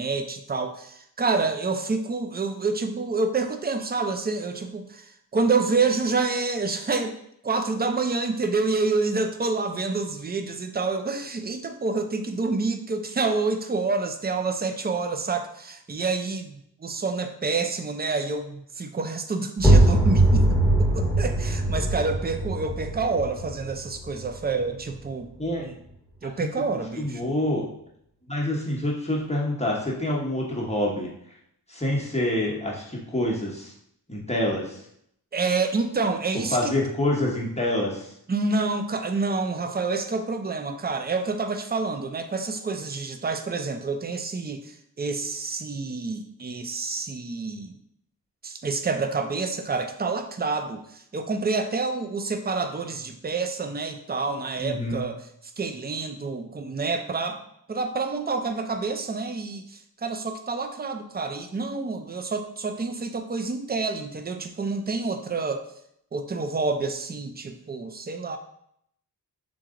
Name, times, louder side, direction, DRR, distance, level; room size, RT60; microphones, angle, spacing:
voice 1, 0.0-7.1 7.4-25.3 25.6-25.7 26.2-27.3 35.3-36.8 38.3-47.8 48.4-55.2 55.6-57.4 57.7-65.6 66.1-68.4, right 4 dB, 25° right, 6 dB, 0.5 m, -28 dB
sound 1, 19.6-25.1, right 1 dB, ahead, 1.4 m, -22 dB
voice 2, 27.0-27.7 28.3-31.1 31.7-33.7 34.1-34.8 36.5-38.1 54.6-55.0, left 1 dB, 15° left, -3 dB, 1.1 m, -27 dB
3.8 x 3.1 x 3.7 m, 0.72 s
cardioid pair, 55°, 38 cm